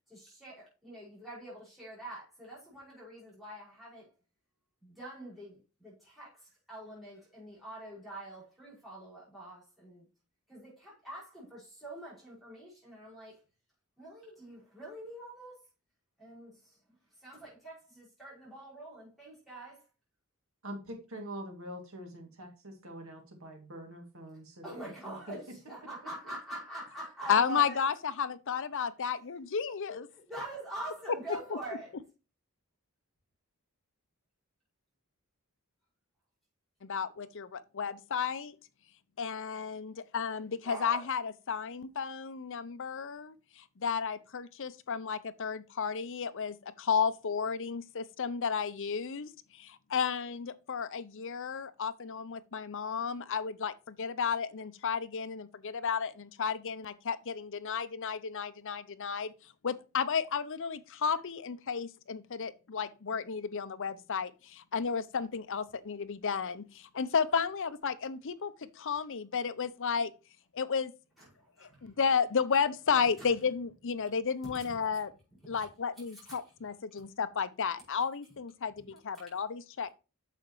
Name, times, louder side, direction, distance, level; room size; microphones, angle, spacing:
voice 1, 0.1-4.1 4.8-10.0 10.5-13.4 14.0-15.6 16.2-19.8 24.6-27.8 29.9-31.9 40.6-41.1 71.2-71.9 73.2-73.3 74.6-75.0 75.5-75.7 76.1-76.4, right 1 dB, ahead, 5.4 m, -45 dB
voice 2, 20.6-25.2, equal, 65° right, 2.4 m, -45 dB
voice 3, 27.3-30.1 36.8-38.6 39.2-59.3 59.6-70.1 70.5-70.9 71.6-75.1 75.5-79.9, left 6 dB, 60° left, 0.7 m, -33 dB
9.1 x 6.6 x 3.1 m
head